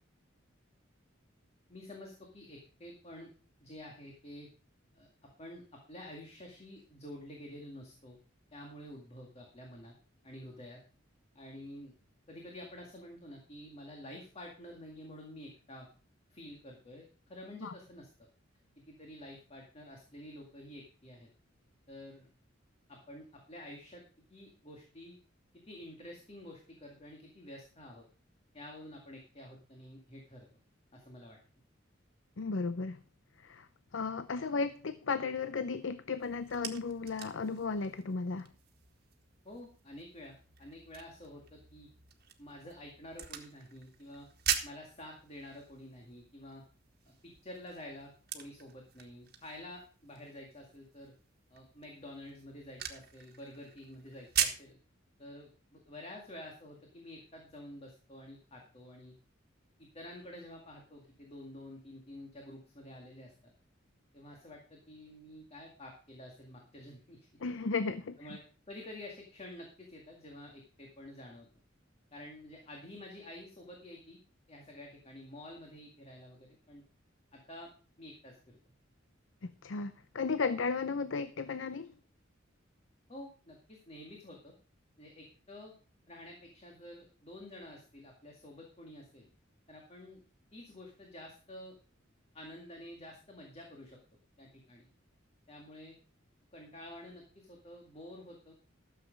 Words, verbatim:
मी समजतो की एकटेपण जे आहे ते अ, आपण आपल्या आयुष्याशी जोडले गेलेलो नसतो. त्यामुळे उद्भवतं आपल्या मनात आणि हृदयात. आणि कधी-कधी आपण असं म्हणतो ना, की मला लाईफ पार्टनर नाहीये म्हणून मी एकटा फील करतोय. खरं म्हणजे हां. तसं नसतं. कितीतरी लाईफ पार्टनर असलेली लोकंही एकटी आहेत. तर आपण आपल्या आयुष्यात किती गोष्टी, किती इंटरेस्टिंग गोष्टी करतोय आणि किती व्यस्त आहोत, त्यावरून आपण एकटे आहोत का नाही हे ठरतं, असं मला वाटतं. बरोबर. अ, असं वैयक्तिक पातळीवर कधी एकटेपणाचा अनुभवला अनुभव आलाय का तुम्हाला? हो, अनेक वेळा. अनेक वेळा असं होतं, की माझं ऐकणारं कोणी नाही किंवा मला साथ देणारं कोणी नाही किंवा अ, पिक्चरला जायला कोणी सोबत नाही. खायला बाहेर जायचं असेल तर अ, McDonald'sमध्ये जायचं असेल, Burger Kingमध्ये जायचं असेल, तर ब बऱ्याच वेळा असं होतं, की मी एकटाच जाऊन बसतो आणि खातो आणि इतरांकडे जेव्हा पाहतो, की ते दोन दोन, तीन तीन च्या ग्रुप्समध्ये आलेले असतात, तेव्हा असं वाटतं, की मी काय पाप केलं असेल मागच्या जन्मी? त्यामुळे कधी-कधी असे क्षण नक्कीच येतात, जेव्हा एकटेपण जाणवतं. कारण म्हणजे आधी माझी आई सोबत यायची या सगळ्या ठिकाणी, मॉलमध्येही फिरायला वगैरे. पण आता मी एकटाच फिरतो. अच्छा. कधी कंटाळवाणं होतं एकटेपणाने? हो, नक्कीच नेहमीच होतं. म्हणजे एकटं राहण्यापेक्षा जर दोन जण असतील, आपल्या सोबत कोणी असेल, तर आपण तीच गोष्ट जास्त आनंदाने, जास्त मज्जा करू शकतो त्या ठिकाणी. त्यामुळे कंटाळवाणं नक्कीच होतं, बोर होतं.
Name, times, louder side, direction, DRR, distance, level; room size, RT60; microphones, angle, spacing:
voice 1, 1.7-3.3 3.6-4.5 4.9-5.1 5.4-8.2 8.5-9.9 10.2-10.8 11.3-12.0 12.3-15.9 16.3-18.3 18.9-21.3 21.9-22.3 22.9-24.0 24.3-25.2 25.5-28.0 28.5-30.5 30.9-31.4 39.4-40.3 40.6-41.9 42.4-44.3 44.6-46.6 47.0-51.1 51.5-54.8 55.2-59.1 59.8-63.3 64.1-67.3 68.2-68.4 68.7-71.5 72.1-74.2 74.5-76.8 77.3-77.7 78.0-78.6 83.1-84.5 85.0-85.7 86.1-89.3 89.7-90.2 90.5-91.8 92.3-94.0 94.4-94.9 95.5-96.0 96.5-98.5, left 1 dB, 35° left, 1 dB, 2.1 m, -49 dB
voice 2, 32.4-33.0 33.4-38.5 67.4-68.2 79.4-81.9, left 4 dB, 75° left, 12 dB, 0.6 m, -35 dB
sound 1, 36.2-54.7, right 9 dB, 55° right, 1.5 m, -42 dB
13.0 x 7.4 x 5.2 m, 0.39 s
head